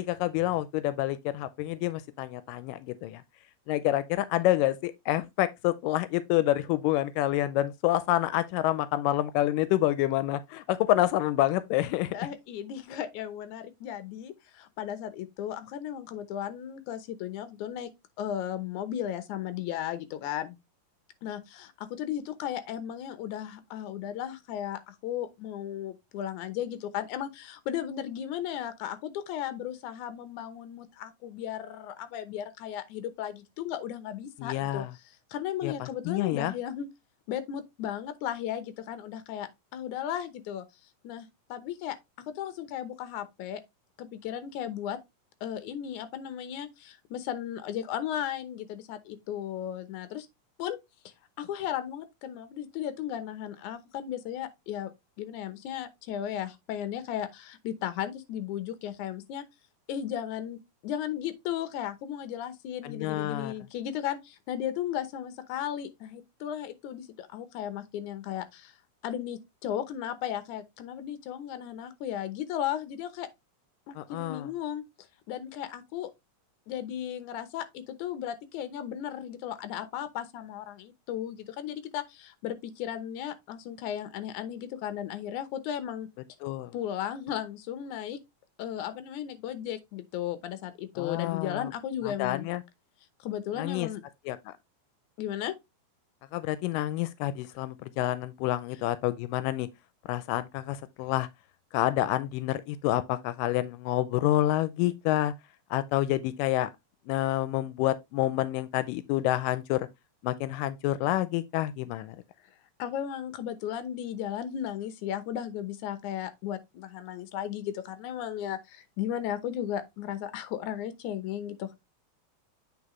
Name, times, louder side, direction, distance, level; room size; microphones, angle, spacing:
voice 1, 0.0-3.2 3.7-12.2 34.4-34.9 35.6-36.5 62.8-63.5 74.0-74.5 86.4-86.7 91.0-91.7 92.0-92.6 93.6-93.9 94.3-94.5 96.3-99.7 100.1-101.3 101.7-105.3 105.7-106.7 107.1-109.9 110.2-112.2, left 14 dB, 90° left, 2.2 m, -28 dB
voice 2, 12.1-17.9 18.2-20.6 21.2-34.9 35.3-36.9 37.3-40.7 41.0-42.0 42.4-43.6 44.0-45.0 45.4-50.3 50.6-50.8 51.4-54.9 55.2-59.4 59.9-68.7 69.0-73.3 73.9-74.8 75.3-76.1 76.7-86.1 86.7-88.2 88.6-92.5 93.2-94.0 95.2-95.5 112.8-121.7, left 10 dB, 70° left, 2.2 m, -35 dB
8.6 x 4.2 x 3.1 m
omnidirectional pair, 3.8 m